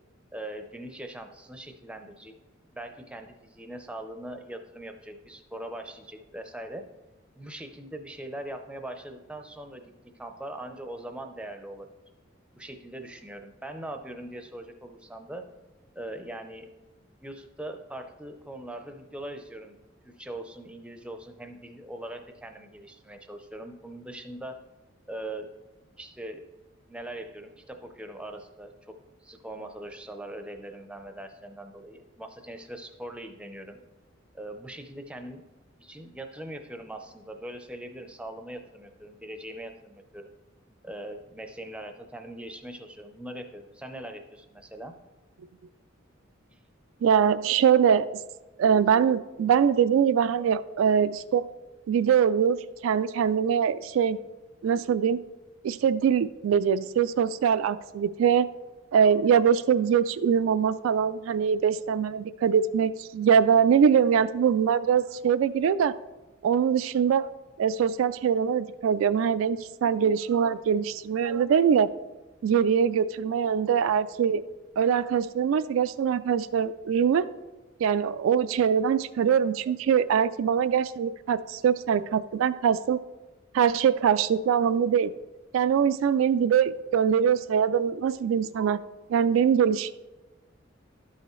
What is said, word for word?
e, günlük yaşantısını şekillendirecek, belki kendi fiziğine, sağlığına yatırım yapacak, bir spora başlayacak vesaire. Bu şekilde bir şeyler yapmaya başladıktan sonra gittiği kamplar ancak o zaman değerli olabilir. Bu şekilde düşünüyorum. Ben ne yapıyorum diye soracak olursam da e, yani YouTube'da farklı konularda videolar izliyorum. Türkçe olsun, İngilizce olsun, hem dil olarak da kendimi geliştirmeye çalışıyorum. Bunun dışında e, işte neler yapıyorum? Kitap okuyorum arasında. Çok sık olmasa da şu sıralar ödevlerimden ve derslerimden dolayı. Masa tenisi ve sporla ilgileniyorum. E, bu şekilde kendim için yatırım yapıyorum aslında. Böyle söyleyebilirim. Sağlığıma yatırım yapıyorum, geleceğime yatırım yapıyorum. E, mesleğimle alakalı kendimi geliştirmeye çalışıyorum. Bunları yapıyorum. Sen neler yapıyorsun mesela? Ya şöyle, ben ben dediğim gibi hani işte video olur, kendi kendime şey nasıl diyeyim, işte dil becerisi, sosyal aktivite ya da işte geç uyumama falan, hani beslenmeme dikkat etmek ya da ne bileyim, yani tabii bunlar biraz şeye de giriyor da onun dışında e, sosyal çevreme de dikkat ediyorum. Hani benim kişisel gelişim olarak geliştirme yönde değil de geriye götürme yönde, eğer ki öyle arkadaşlarım varsa gerçekten arkadaşlarımı yani o çevreden çıkarıyorum. Çünkü eğer ki bana gerçekten bir katkısı yoksa, yani katkıdan kastım her şey karşılıklı anlamda değil. Yani o insan beni dile gönderiyorsa ya da nasıl diyeyim sana, yani benim geliş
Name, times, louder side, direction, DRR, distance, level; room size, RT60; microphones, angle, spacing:
voice 1, 0.3-2.3 2.7-6.9 7.4-9.9 10.2-11.9 12.5-15.5 16.0-16.7 17.2-19.7 20.0-24.6 25.1-25.5 26.0-26.4 26.9-29.0 29.2-33.8 34.3-35.5 35.8-40.3 40.8-45.0, right 1 dB, 5° right, 6 dB, 0.5 m, -41 dB
voice 2, 47.0-48.1 48.6-51.4 51.9-54.2 54.6-55.2 55.6-58.5 58.9-66.0 66.4-67.3 67.6-71.9 72.4-74.4 74.8-77.3 77.8-83.0 83.5-85.1 85.5-88.8 89.1-89.9, right 7 dB, 90° right, 14 dB, 0.3 m, -23 dB
12.0 x 5.6 x 3.1 m, 1.1 s
head